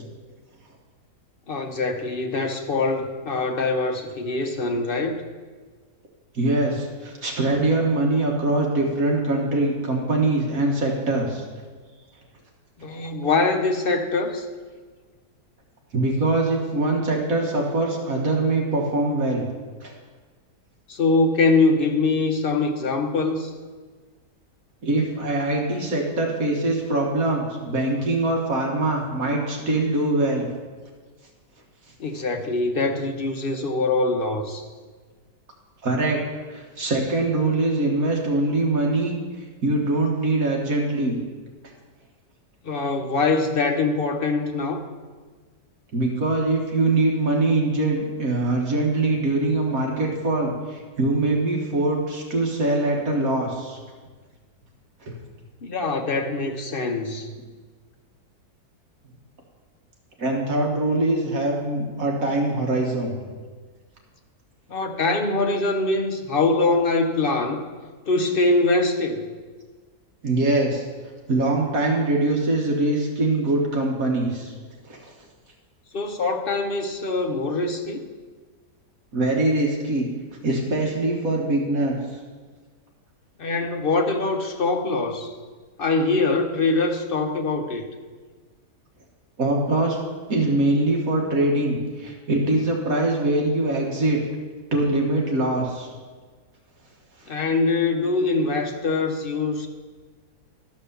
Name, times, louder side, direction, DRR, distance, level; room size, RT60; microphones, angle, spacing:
voice 1, 1.5-5.2 12.8-14.5 20.9-23.5 32.0-34.7 42.6-44.9 55.6-57.3 64.7-67.6 68.1-69.2 75.9-78.0 83.4-85.4 85.8-87.9 97.3-99.7, left 3 dB, 55° left, 4 dB, 0.6 m, -23 dB
voice 2, 6.3-11.4 15.9-19.5 19.8-19.9 24.8-30.5 35.8-36.2 36.5-39.1 39.6-41.2 45.9-53.8 55.0-55.2 60.2-63.2 70.2-70.8 71.3-74.5 74.9-75.1 79.1-80.1 80.4-82.0 89.4-90.0 90.3-94.2 94.7-95.9, right 2 dB, 60° right, 0 dB, 1.8 m, -23 dB
12.5 x 5.2 x 6.8 m, 1.4 s
omnidirectional pair, 1.8 m